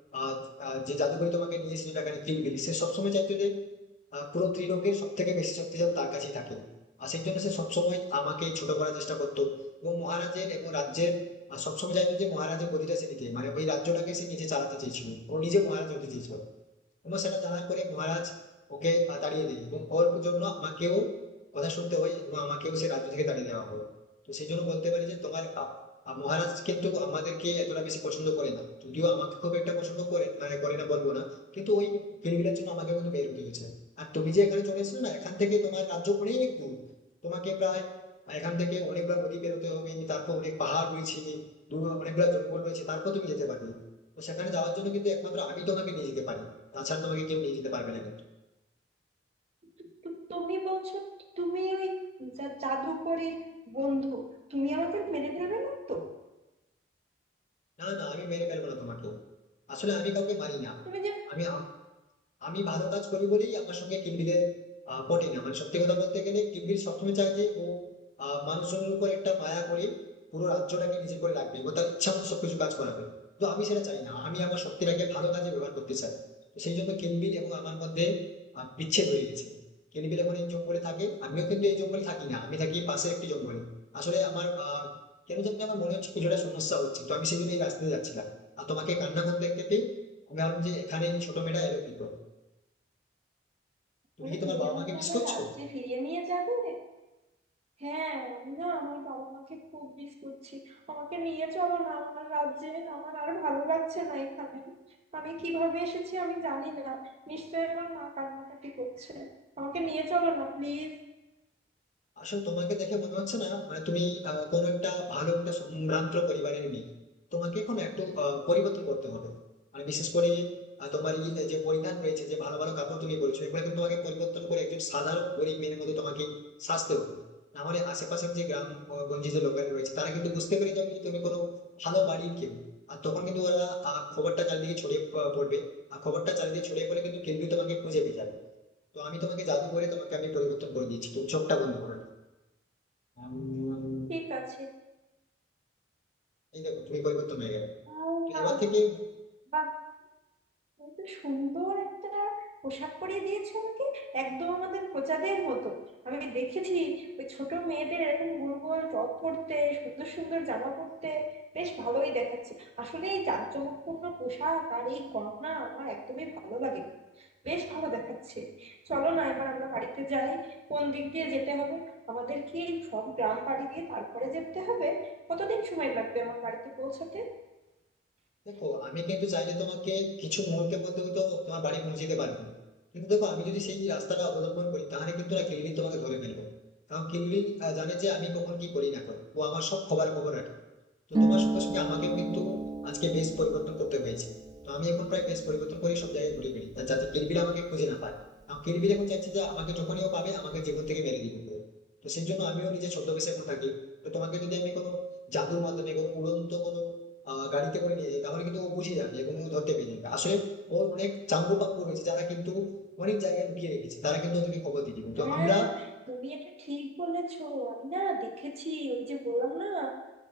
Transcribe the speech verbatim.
আহ, আহ, যে জাদুকরি তোমাকে নিয়ে এসেছিল এখানে কিলবিল, সে সবসময় চাইতো যে আহ, পুরো ত্রিলোকের সব থেকে বেশি শক্তি যেন তার কাছেই থাকে। আর সেই জন্য সে সবসময় আমাকে ছোট করার চেষ্টা করতো এবং মহারাজের এবং রাজ্যের আহ, সবসময় চাইতো যে মহারাজের গতিটা সে নিতে, মানে ওই রাজ্যটাকে সে নিজে চালাতে চেয়েছিল, ও নিজে মহারাজ হতে চেয়েছিল। এবং সেটা জানার পরে মহারাজ ওকে আহ, তাড়িয়ে দেয় এবং ওর জন্য আমাকেও কথা শুনতে হয় এবং আমাকেও সে রাজ্য থেকে তাড়িয়ে দেওয়া হয়। তো সেই জন্য বলতে পারি যে তোমার আহ, আহ, মহারাজ কিন্তু আমাদেরকে এতটা বেশি পছন্দ করে না, যদিও আমাকে খুব একটা পছন্দ করে মানে করে না বলবো না, কিন্তু ওই কিলবিলের জন্য আমাকে কিন্তু বের হতে হয়েছে। আর তুমি যে এখানে চলে এসেছো না, এখান থেকে তোমার রাজ্য অনেক দূর, তোমাকে প্রায় এখান থেকে অনেকগুলো নদী বেরোতে হবে, তারপর অনেক পাহাড় রয়েছে, দূর অনেকগুলো জঙ্গল রয়েছে, তারপর তুমি যেতে পারবে। তো সেখানে যাওয়ার জন্য কিন্তু একমাত্র আমি তোমাকে নিয়ে যেতে পারি, তাছাড়া তোমাকে কেউ নিয়ে যেতে পারবে না কিন্তু। তু- তুমি বলছো তুমি ওই যা- জাদুকরের বন্ধু, তুমি আমাকে মেরে ফেলবে না তো? না না, আমি মেরে ফেলবো না তোমাকে, আসলে আমি কাউকে মারি না। তুমি যে আমি আম- আমি ভালো কাজ করি বলেই আমার সঙ্গে কিলবিলের আহ, পটে না, মানে সত্যি কথা বলতে গেলে কিলবিল সবসময় চায় যে ও আহ, মানুষজনের উপর একটা মায়া করে পুরো রাজ্যটাকে নিজে করে রাখবে ও তার ইচ্ছা মতো সবকিছু কাজ করাবে। তো আমি সেটা চাই না, আমি আমার শক্তিটাকে ভালো কাজে ব্যবহার করতে চাই। তো সেই জন্য কিলবিল এবং আমার মধ্যে আহ, বিচ্ছেদ হয়ে গেছে। কিলবিল এখন এই জঙ্গলে থাকে, আমিও কিন্তু এই জঙ্গলে থাকি না, আমি থাকি পাশে একটি জঙ্গলে। আসলে আমার আহ, কেন জানি আমার মনে হচ্ছে কিছুটা সমস্যা হচ্ছে, তো আমি সেই জন্য এই রাস্তায় যাচ্ছিলাম। আর তোমাকে কান্না করতে দেখতে পেয়ে আমি ভাবলাম যে এখানে এই ছোট মেয়েটা এলো কি করে। তুমি মানে কি তোমার তুমি বাবা মাকে আমাকে মিস আমার করছো? রাজ্যে ফিরিয়ে নিয়ে যাবে? হ্যাঁ, না আমার বাবা মাকে খুব মিস করছি। আমাকে নিয়ে চলো না আমার রাজ্যে, আমার আর ভালো লাগছে না এখানে। আমি কিভাবে এসেছি আমি জানি না, নিশ্চয়ই আমার মা কান্নাকাটি করছে। আমাকে নিয়ে চলো না প্লিজ। আসলে তোমাকে দেখে মনে হচ্ছে না মানে তুমি আহ, কোনো একটা ভালো একটা সম্ভ্রান্ত পরিবারের মেয়ে। তোমাকে এখন একটু আহ, পরিবর্তন করতে হবে, মানে বিশেষ করে আহ, তোমার এই যে পরিধান রয়েছে, যে ভালো ভালো কাপড় তুমি পরেছো, এগুলো কিন্তু তোমাকে পরিবর্তন করে একজন সাধারণ গরিব মেয়ের মধ্যে তোমাকে সাজতে হবে। নাহলে আশেপাশের যে গ্রাম আহ, গঞ্জে যে লোকেরা রয়েছে তারা কিন্তু বুঝতে পেরে যাবে যে তুমি কোনো ভালো বাড়ির কেউ। আর তখন কিন্তু ওরা আহ, খবরটা চারিদিকে ছড়িয়ে প- পড়বে। আর খবরটা চারিদিকে ছড়িয়ে পড়ে কিন্তু কেউ তোমাকে খুঁজে পেয়ে যাবে। তো আমি তোমাকে জাদু করে তোমাকে আমি পরিবর্তন করে দিয়েছি, তো চোখটা বন্ধ করে নাও। উম, ঠিক আছে। এই দেখো তুমি পরিবর্তন হয়ে গেলে। আহ, তো এবার বাহ, থেকে বাহ, এত সুন্দর একটা পোশাক পরিয়ে দিয়েছো আমাকে, একদম আমাদের প্রজাদের মতো। আমি দেখেছি ওই ছোট মেয়েদের এরকম গোল গোল টপ পরতে, সুন্দর সুন্দর জামা পরতে বেশ ভালোই দেখাচ্ছে। আসলে এই জাঁকজমকপূর্ণ পোশাক আর এই গহনা আমার একদমই ভালো লাগে, বেশ ভালো দেখাচ্ছে। চলো না এবার আমরা বাড়িতে যাই। কোন দিক দিয়ে যেতে হবে? আমাদের কি এই সব গ্রাম বাড়ি দিয়ে তারপরে যেতে হবে? কতদিন সময় লাগবে আমার বাড়িতে পৌঁছাতে? দেখো, আমি কিন্তু চাইলে তোমাকে কিছু মুহূর্তের মধ্যে হয়তো তোমার বাড়ি পৌঁছে দিতে পারবো। কিন্তু দেখো, আমি যদি সেই রাস্তাটা অবলম্বন করি তাহলে কিন্তু না কিল্লি তোমাকে ধরে ফেলবো। কারণ কিল্লি আহ, জানে যে আমি কখন কি করি না করি, ও আমার সব খবর খবর রাখে। তো তোমার সঙ্গে সঙ্গে আমাকে কিন্তু আজকে বেশ পরিবর্তন করতে হয়েছে। তো আমি এখন প্রায় বেশ পরিবর্তন করে সব জায়গায় ঘুরে বেড়ি, তা যাতে কিলবিল আমাকে খুঁজে না পায়। কারণ কিলবিল এখন চাইছে যে আমাকে যখনই ও পাবে আমাকে জীবন থেকে মেরে দিবে। তো সেই জন্য আমিও নিজের ছদ্মবেশে এখন থাকি। তো তোমাকে যদি আমি কোনো জাদুর মাধ্যমে কোনো উড়ন্ত কোনো আহ, গাড়িতে করে নিয়ে যায় তাহলে কিন্তু ও বুঝে যাবে এবং ও ধরতে পেরে যাবে। আসলে ওর অনেক চাঙ্গু পাপ্পু রয়েছে যারা কিন্তু অনেক জায়গায় লুকিয়ে রেখেছে, তারা কিন্তু ওদেরকে খবর দিয়ে দিবে। তো আমরা হ্যাঁ, তুমি এটা ঠিক বলেছো। আমি না দেখেছি, ওই যে বললাম না,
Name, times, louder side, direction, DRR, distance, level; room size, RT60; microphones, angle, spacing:
voice 1, 0.1-3.7 4.1-6.7 7.0-16.5 17.0-18.3 18.7-21.2 21.5-23.9 24.3-25.8 26.1-36.9 37.2-38.0 38.3-43.8 44.2-48.1 57.8-59.2 59.7-60.8 61.3-61.7 62.4-64.6 64.9-67.9 68.2-70.1 70.3-73.1 73.4-76.2 76.6-78.3 78.5-79.6 79.9-85.0 85.3-90.0 90.3-92.2 94.2-95.5 112.2-116.9 117.3-119.4 119.7-127.2 127.5-138.4 138.9-142.1 143.2-144.1 146.5-147.7 148.4-149.0 178.5-182.5 182.9-186.5 186.9-190.5 191.1-194.3 194.6-198.2 198.5-201.6 202.0-205.0 205.3-215.7, left 2 dB, 45° left, 6 dB, 0.8 m, -31 dB
voice 2, 49.8-51.1 51.4-56.1 60.9-61.2 94.2-96.8 97.8-104.6 105.1-107.0 107.3-109.3 109.6-111.0 144.1-144.7 147.9-148.6 149.5-149.7 150.8-155.8 156.0-166.8 167.2-170.4 170.7-177.3 215.2-215.7 216.1-219.9, right 1 dB, 35° right, 4 dB, 0.9 m, -33 dB
Harp, 191.1-198.6 198.9-200.0 200.2-200.9, right 2 dB, 20° right, 0.4 m, -34 dB
14.0 x 5.2 x 3.6 m, 1.0 s
head